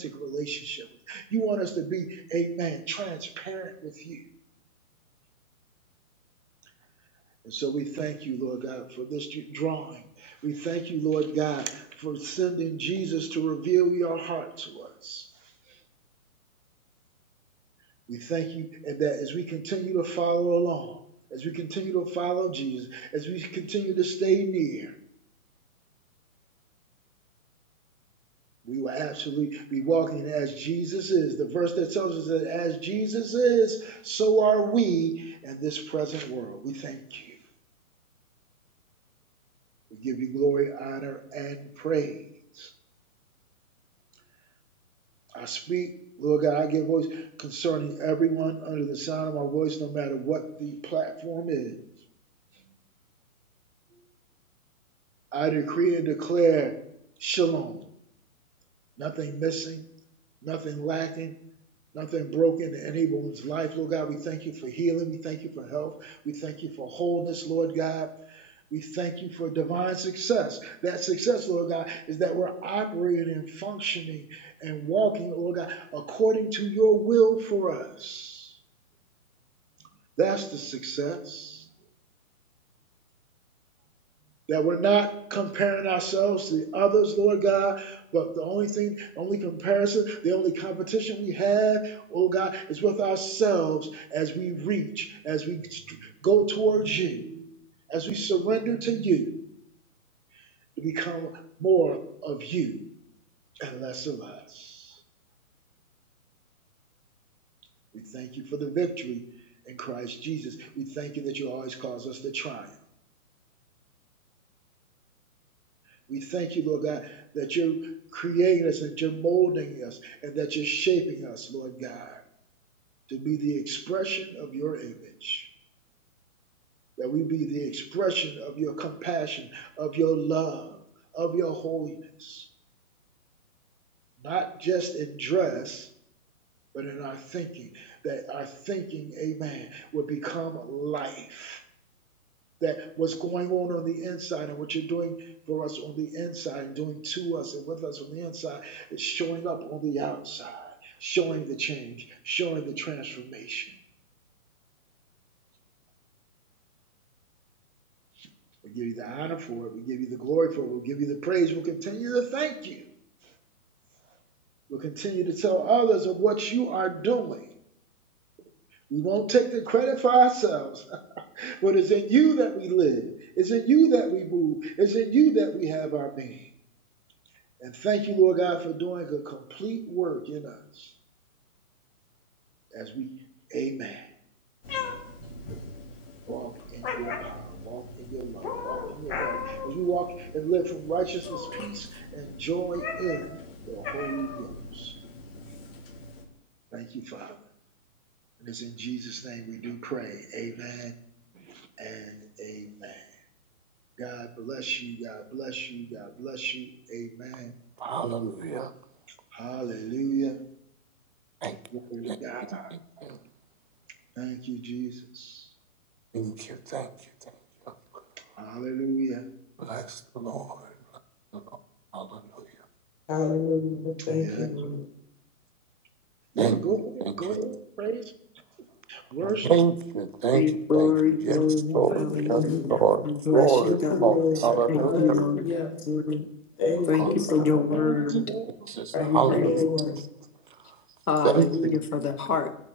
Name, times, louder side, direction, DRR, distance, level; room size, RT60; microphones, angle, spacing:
voice 1, 0.0-4.2 7.4-15.3 18.1-21.0 21.3-24.9 28.6-37.4 39.9-42.2 42.6-42.7 45.3-45.9 46.2-51.8 55.3-56.7 57.2-57.8 59.0-59.8 60.4-61.3 61.9-78.5 80.2-81.7 84.5-97.5 97.9-99.4 100.8-102.8 103.6-105.0 107.9-109.3 109.7-112.7 116.1-122.2 123.1-125.5 127.0-130.8 131.1-132.5 134.2-135.9 136.7-141.6 142.6-153.7 158.2-158.3 158.6-162.8 164.7-167.4 168.9-176.4 177.6-180.9 182.7-183.1 183.5-184.1 186.3-193.4 193.7-195.0 196.7-197.4 198.4-200.9 201.4-203.0 204.0-207.5 209.3-210.5 211.7-212.7 214.2-215.5 218.4-219.2 224.2-224.5 226.3-226.8 227.2-228.0 228.9-229.5 231.7-232.1 232.4-232.6 237.7-238.0 238.3-238.4, right 6 dB, 55° right, 9 dB, 1.2 m, -28 dB
Meow, 184.6-196.2, left 4 dB, 40° left, 2.0 m, -38 dB
voice 2, 207.8-208.7 211.4-211.6 212.0-212.2 212.5-213.2 216.1-216.9 218.5-218.6 219.6-220.7 221.3-221.4 221.9-222.5 226.4-226.6 227.0-227.1 229.2-230.4 230.7-230.9 231.2-231.5 231.7-232.4 232.7-233.0 233.3-235.0 237.0-237.1 238.1-238.3 238.7-239.4 241.2-241.5, right 6 dB, 40° right, 14 dB, 0.4 m, -26 dB
voice 3, 223.1-224.8 232.1-232.6 233.6-235.9 236.6-237.8 238.9-239.9, left 4 dB, 25° left, 2 dB, 1.3 m, -28 dB
voice 4, 230.3-232.8 233.0-234.1 234.7-235.4 235.9-236.3 236.9-238.2 239.3-240.0 241.1-242.6, left 5 dB, 90° left, 7 dB, 1.7 m, -26 dB
17.5 x 7.6 x 3.2 m, 0.73 s
hypercardioid pair, 155°, 43 cm